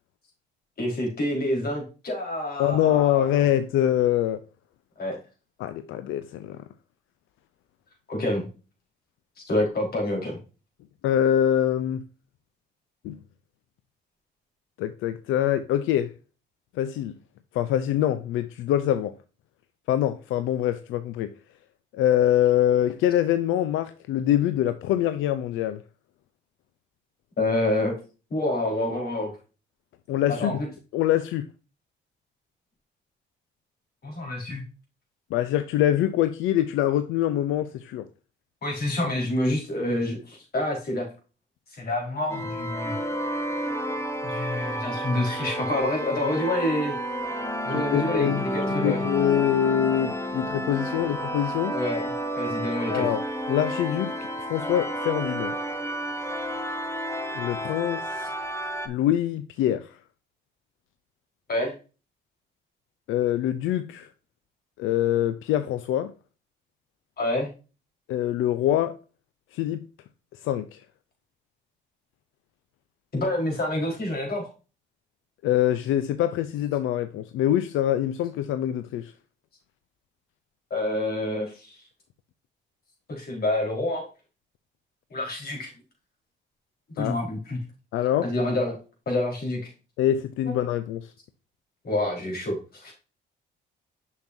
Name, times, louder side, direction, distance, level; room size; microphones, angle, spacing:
voice 1, 0.8-3.4 5.0-5.2 8.1-8.4 9.5-10.4 27.4-27.9 28.3-29.3 30.3-30.7 34.0-34.6 38.6-41.1 41.7-42.9 44.2-46.9 47.6-49.0 51.0-51.1 51.7-53.1 61.5-61.7 67.2-67.5 73.1-74.5 80.7-81.8 83.1-84.1 85.1-85.7 87.0-87.6 88.2-88.8 89.1-89.7 91.8-92.9, left 1 dB, 50° left, 4.1 m, -27 dB
voice 2, 2.6-4.4 5.6-6.6 11.0-12.0 13.0-13.2 14.8-16.1 16.8-17.1 17.5-19.1 19.9-21.3 21.9-25.8 30.1-30.6 30.9-31.5 35.3-38.0 47.7-51.7 52.9-53.2 53.5-54.1 54.4-55.5 57.3-58.3 58.9-59.9 63.1-64.1 64.8-66.1 68.1-69.0 69.5-69.8 70.4-70.8 75.4-79.1 87.0-87.2 87.9-88.3 90.0-91.1, left 11 dB, 90° left, 0.5 m, -24 dB
sound 1, 42.3-58.9, equal, 15° left, 1.0 m, -31 dB
6.9 x 6.5 x 2.6 m
cardioid pair, 90°, 20 cm